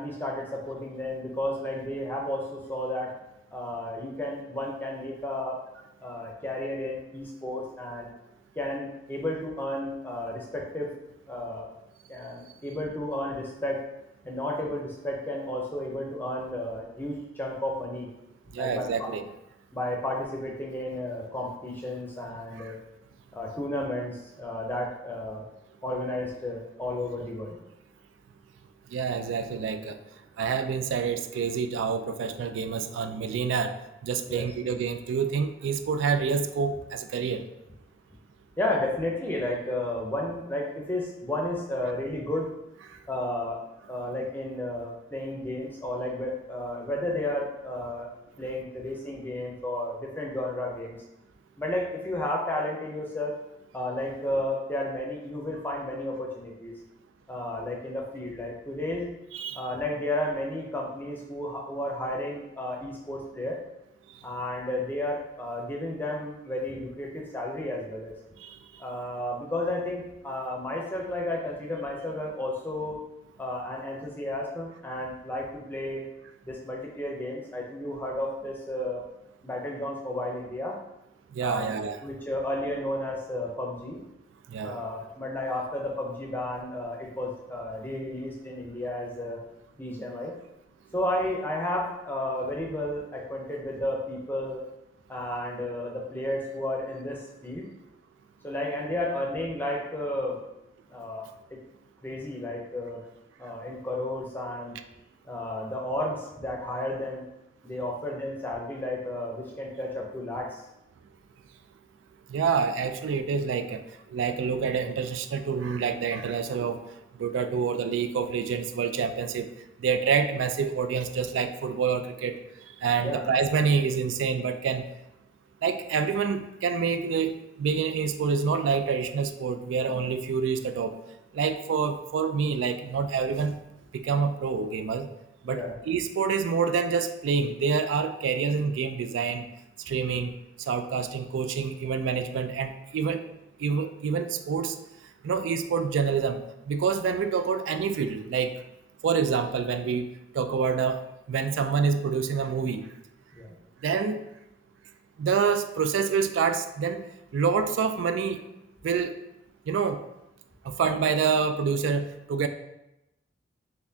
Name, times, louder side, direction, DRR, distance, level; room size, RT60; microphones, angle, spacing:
voice 1, 0.0-3.1 3.5-5.6 6.0-8.1 8.6-10.9 11.3-11.7 12.1-13.8 14.2-18.1 18.6-19.1 19.7-22.8 23.3-25.5 25.8-27.6 34.3-34.5 38.6-42.5 43.1-43.6 43.9-48.1 48.4-51.0 51.6-53.4 53.7-56.7 57.3-59.1 59.5-63.6 64.2-68.1 68.8-73.0 73.4-76.0 76.4-79.0 79.4-80.8 81.4-81.7 82.0-84.0 84.6-89.4 89.8-90.3 90.9-94.6 95.1-97.6 98.4-100.4 100.9-101.3 102.0-103.0 103.4-104.8 105.3-107.3 107.6-110.6 123.0-123.2 135.4-135.7 153.3-153.6, left 1 dB, 10° left, -1 dB, 0.6 m, -32 dB
voice 2, 18.5-19.3 22.6-22.7 28.9-30.0 30.4-33.8 34.0-37.4 42.9-43.0 59.3-59.6 68.4-68.6 81.3-82.0 84.5-84.9 112.3-113.8 114.1-116.8 117.1-119.5 119.8-122.4 122.8-124.8 125.6-130.9 131.3-133.5 133.9-135.1 135.4-139.4 139.9-140.3 140.6-143.2 143.6-144.8 145.2-146.4 146.7-148.5 149.0-150.1 150.3-151.0 151.3-152.8 153.8-154.2 155.2-157.1 157.3-158.4 158.8-159.1 159.7-160.0 160.6-162.5, right 6 dB, 85° right, 9 dB, 0.3 m, -27 dB
4.0 x 3.4 x 2.7 m, 0.89 s
head